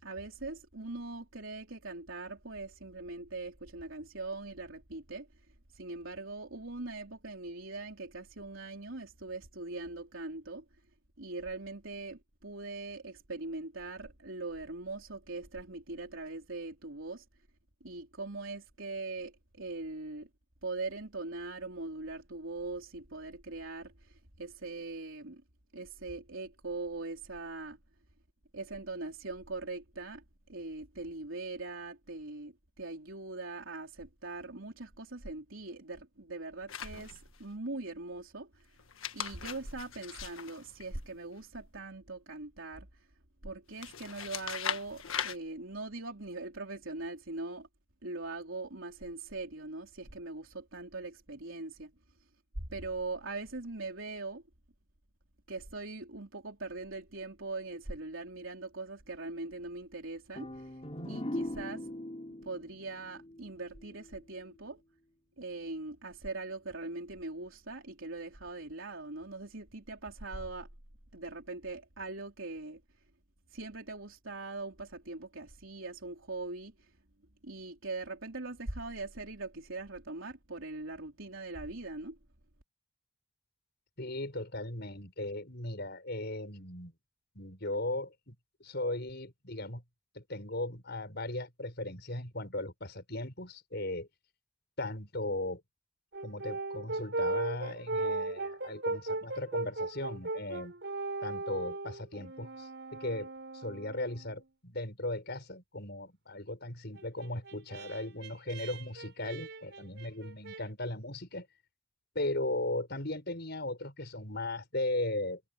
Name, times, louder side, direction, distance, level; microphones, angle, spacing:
voice 1, 0.0-5.3 5.7-10.7 11.2-17.3 17.8-20.3 20.6-25.4 25.7-27.8 28.5-38.7 39.1-43.1 43.4-47.7 48.0-51.9 52.7-54.4 55.5-61.9 62.4-64.8 65.4-70.7 71.1-72.8 73.5-76.9 77.4-82.2, right 3 dB, 70° right, 3.6 m, -41 dB
sound 1, 36.7-37.4 38.8-41.4 43.8-45.4, left 8 dB, 75° left, 1.5 m, -39 dB
sound 2, 60.4-64.0, left 1 dB, 30° left, 4.3 m, -40 dB
voice 2, 84.0-86.9 87.3-89.8 90.1-94.1 94.8-95.6 96.2-100.7 101.2-111.5 112.1-115.4, left 1 dB, 50° left, 6.1 m, -37 dB
Brass instrument, 96.1-104.5 107.0-110.6, right 2 dB, 55° right, 6.5 m, -37 dB
head